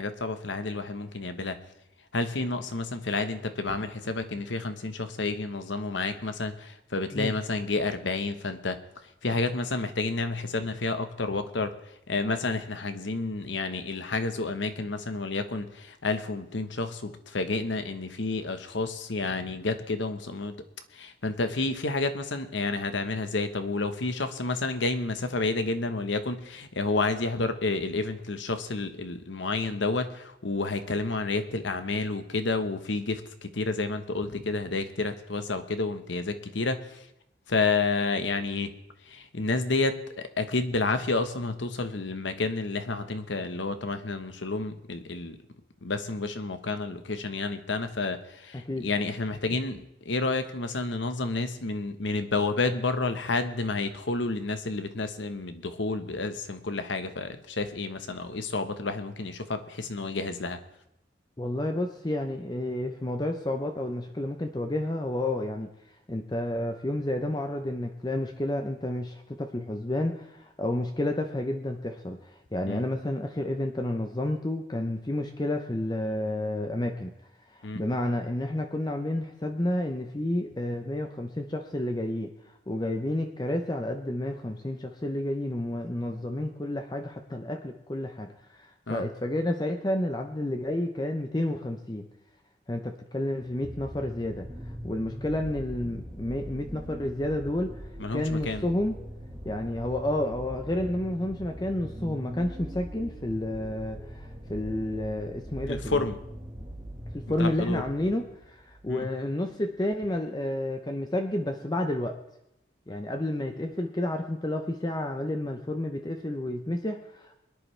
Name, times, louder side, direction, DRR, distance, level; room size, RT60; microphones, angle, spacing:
voice 1, 0.0-1.6 2.1-11.7 12.1-20.5 20.9-37.1 37.5-38.7 39.0-45.4 45.8-60.6 72.7-72.8 77.6-77.8 88.9-89.0 98.0-98.7 105.6-106.2 107.4-107.8 108.9-109.1, left 3 dB, 80° left, 9 dB, 1.1 m, -30 dB
voice 2, 61.4-65.7 66.1-77.1 77.5-92.0 92.7-94.5 94.8-97.9 98.1-98.9 99.4-106.0 107.1-112.2 112.9-117.4, left 1 dB, 20° left, 5 dB, 0.7 m, -30 dB
sound 1, 93.6-109.0 109.8-109.9, equal, 20° right, 1.5 m, -42 dB
22.5 x 10.5 x 3.3 m, 0.83 s
head